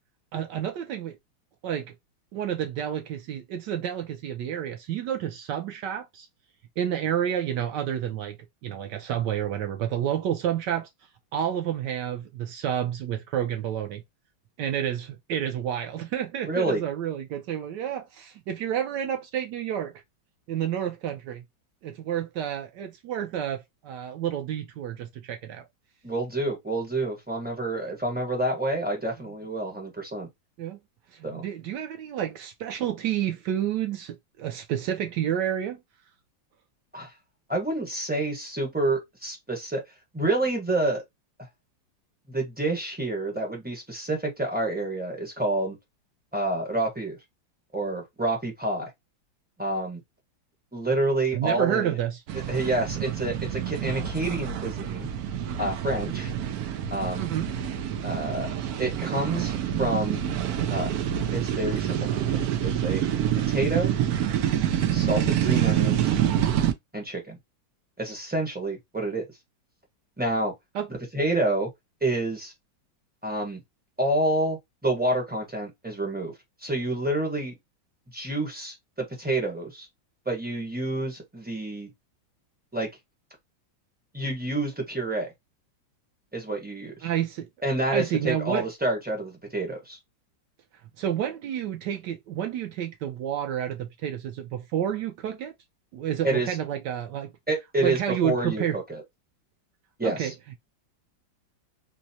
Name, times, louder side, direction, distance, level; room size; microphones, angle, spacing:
voice 1, 0.3-1.2 1.6-1.9 2.3-6.3 6.8-8.4 8.6-10.9 11.3-14.0 14.6-19.9 20.5-21.4 21.8-25.7 29.2-29.3 30.6-30.8 31.1-35.8 51.3-52.2 57.2-57.5 70.7-70.9 87.0-87.5 87.9-88.7 91.0-95.5 95.9-97.3 97.8-98.8 100.0-100.3, right 10 dB, 70° right, 1.1 m, -30 dB
voice 2, 16.5-16.8 26.0-30.3 31.2-31.4 36.9-37.1 37.5-39.8 40.1-41.0 42.3-45.7 46.3-47.2 47.7-48.9 49.6-50.0 50.7-52.0 52.3-55.1 55.6-56.3 56.9-57.3 58.0-58.5 58.8-60.3 60.7-60.9 61.3-63.1 63.5-64.0 64.9-66.1 66.9-67.4 68.0-69.2 70.2-70.5 70.9-71.7 72.0-72.5 73.2-73.6 74.0-76.3 76.6-77.5 78.1-79.9 80.3-81.9 82.7-82.9 84.1-85.3 86.3-86.9 87.6-90.0 96.2-96.6 97.5-99.0 100.0-100.3, right 2 dB, 10° right, 0.5 m, -28 dB
sound 1, 52.3-66.7, right 10 dB, 85° right, 0.8 m, -27 dB
3.9 x 2.1 x 2.7 m
omnidirectional pair, 2.2 m